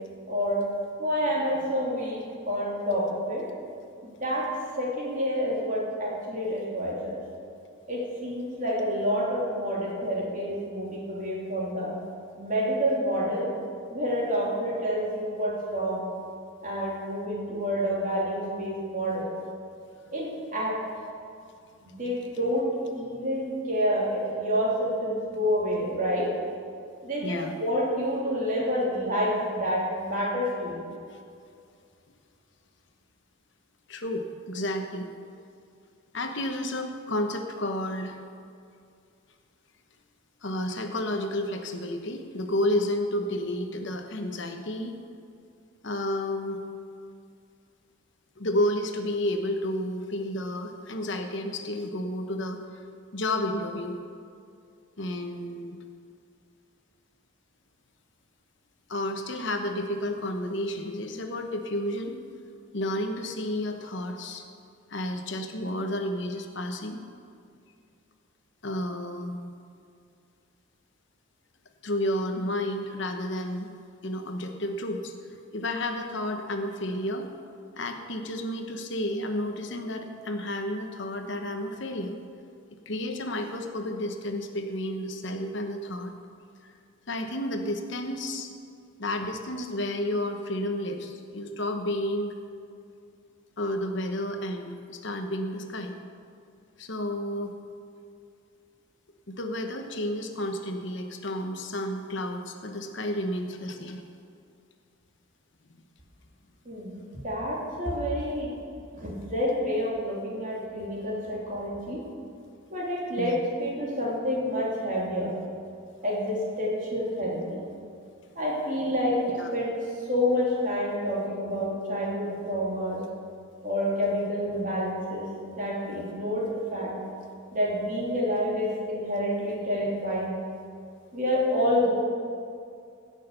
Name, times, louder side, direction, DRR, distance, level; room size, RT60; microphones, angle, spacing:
voice 1, 0.3-0.6 1.0-3.5 4.0-4.5 4.7-7.2 7.9-11.9 12.4-13.5 13.9-16.0 16.6-19.3 20.1-20.8 21.8-26.3 27.0-30.8 106.6-108.6 109.0-112.0 112.7-115.3 116.0-117.6 118.3-123.0 123.6-126.9 127.5-130.4 131.1-131.9, equal, 40° right, -4 dB, 3.1 m, -28 dB
voice 2, 27.2-27.6 33.9-35.1 36.1-38.2 40.4-44.9 45.8-46.6 48.4-52.6 53.1-54.0 55.0-55.8 58.9-62.2 62.7-64.4 64.9-67.0 68.6-69.4 71.8-73.7 74.0-75.1 75.5-77.3 77.8-82.2 82.9-86.1 86.6-86.7 87.1-88.5 89.0-92.3 93.6-96.0 96.8-97.5 99.3-104.0 113.2-113.4 119.4-119.5, left 1 dB, 55° left, 5 dB, 1.0 m, -31 dB
16.5 x 6.5 x 6.7 m, 2.4 s
head